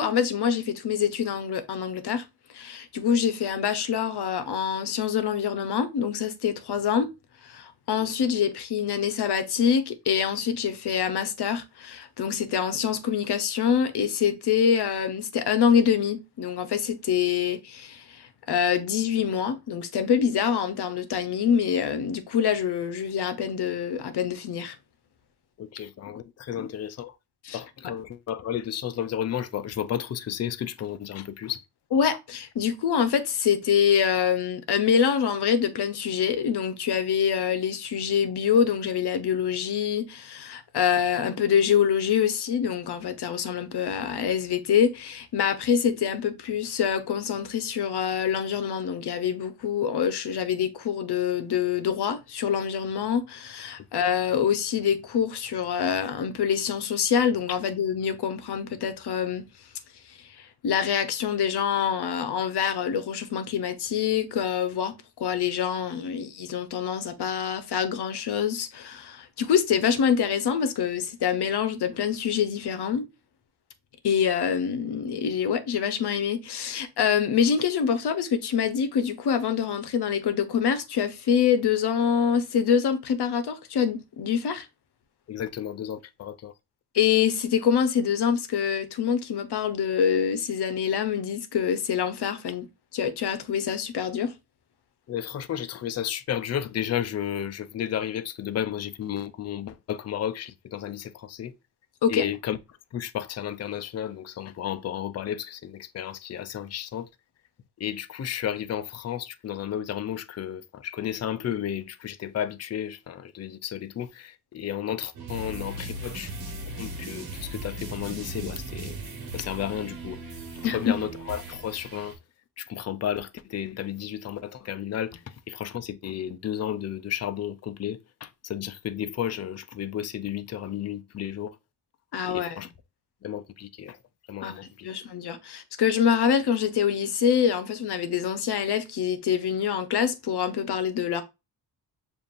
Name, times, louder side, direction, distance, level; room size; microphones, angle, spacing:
voice 1, 0.0-2.2 2.5-7.1 7.4-24.8 26.6-26.7 27.4-27.6 31.9-59.4 60.6-64.9 65.2-73.1 74.0-84.7 86.9-92.7 92.9-94.3 102.0-102.2 120.6-120.9 132.1-132.6 134.4-134.5 134.8-141.2, left 8 dB, 65° left, 0.8 m, -25 dB
voice 2, 25.6-27.1 27.5-31.6 85.3-86.5 95.1-101.6 102.1-102.6 102.9-107.1 107.8-116.3 116.6-119.0 119.3-120.2 120.5-122.2 122.6-131.6 132.2-132.7 133.2-134.0 134.3-134.9, left 10 dB, 40° left, 0.5 m, -33 dB
sound 1, 115.1-122.1, right 2 dB, 60° right, 1.2 m, -38 dB
6.9 x 2.6 x 2.5 m
cardioid pair, 100°, 42 cm